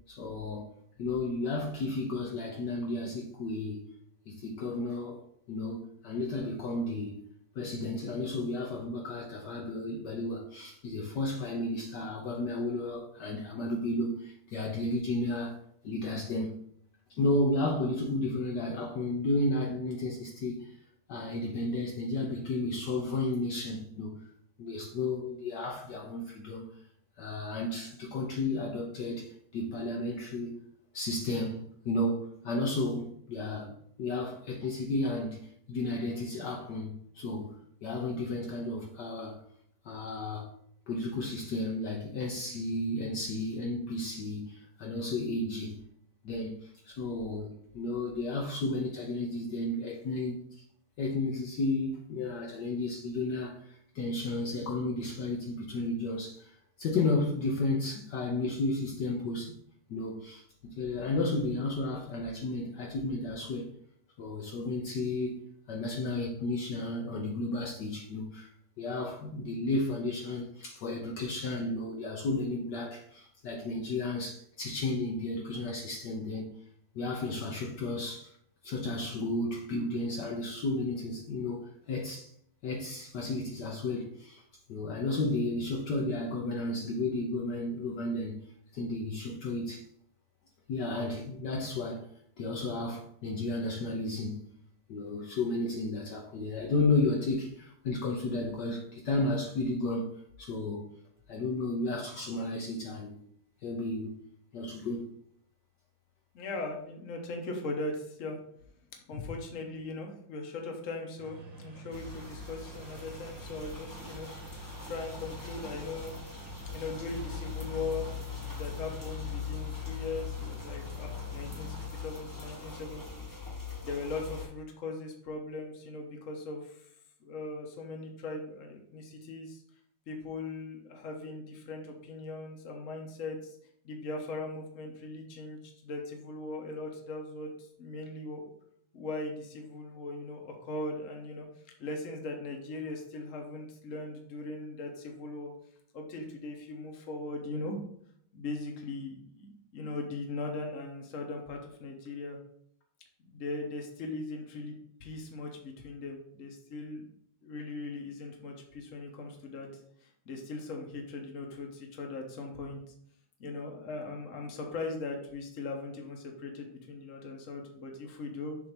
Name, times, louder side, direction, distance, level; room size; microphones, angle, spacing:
voice 1, 0.1-0.7 1.0-3.8 4.3-5.2 5.5-7.2 7.5-15.6 15.8-16.6 17.1-20.8 21.1-24.3 24.6-26.8 27.2-30.6 30.9-37.5 37.8-39.4 39.8-40.5 40.9-45.8 46.2-50.6 51.0-59.5 59.9-63.7 64.2-65.4 65.7-68.5 68.8-76.5 76.9-78.4 78.6-82.3 82.6-84.4 84.7-88.5 88.7-89.8 90.7-92.1 92.4-94.4 94.9-100.1 100.4-100.9 101.3-103.1 103.6-104.2 104.5-105.1, left 2 dB, 65° left, 1.3 m, -33 dB
voice 2, 106.3-108.4 109.1-114.3 114.5-116.2 116.7-118.1 118.5-123.2 123.8-126.9 127.2-129.6 130.1-133.6 133.8-138.4 138.9-141.5 141.8-145.5 145.9-147.8 148.3-152.4 153.2-154.7 155.0-157.0 157.4-159.7 160.0-162.8 163.4-168.6, left 3 dB, 45° left, 1.3 m, -39 dB
sound 1, 111.2-121.9, right 4 dB, 40° right, 1.6 m, -48 dB
sound 2, 111.9-124.5, left 6 dB, 15° left, 0.7 m, -41 dB
6.9 x 2.8 x 5.0 m
omnidirectional pair, 2.2 m